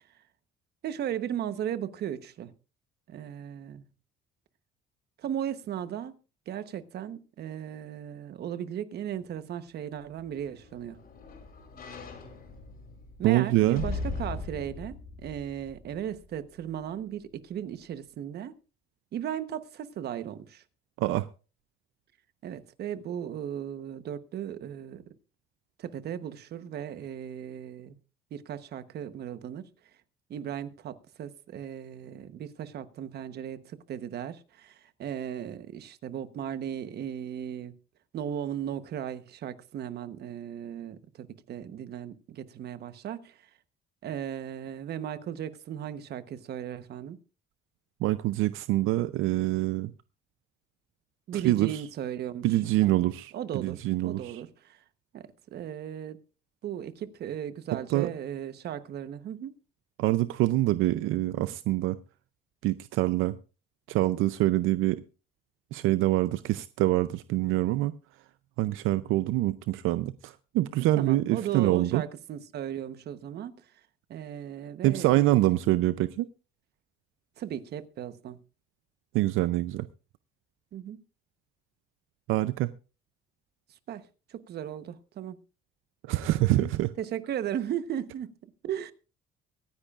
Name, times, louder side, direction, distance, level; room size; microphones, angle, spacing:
voice 1, 0.8-2.5 3.1-3.9 5.2-6.2 6.5-11.0 13.2-18.5 19.1-20.6 22.4-25.0 25.8-28.0 28.3-29.7 30.3-37.7 38.1-43.4 44.0-47.2 51.3-53.0 53.3-54.8 55.1-56.2 56.6-59.5 71.0-73.7 74.1-75.5 77.4-78.4 80.7-81.0 83.7-85.4 86.6-86.7 87.0-88.9, right 10 dB, 55° right, 1.0 m, -36 dB
sound 1, 10.0-16.4 16.8-16.9, left 3 dB, 50° left, 5.0 m, -40 dB
voice 2, 13.2-13.8 21.0-21.3 48.0-49.9 51.3-51.8 52.4-54.4 57.9-58.1 60.0-62.0 62.6-63.3 63.9-65.0 65.7-67.9 68.6-72.0 74.8-76.3 79.1-79.9 82.3-82.7 86.1-86.9, right 16 dB, 80° right, 0.5 m, -25 dB
24.0 x 10.0 x 2.4 m
cardioid pair, 145°, 20 cm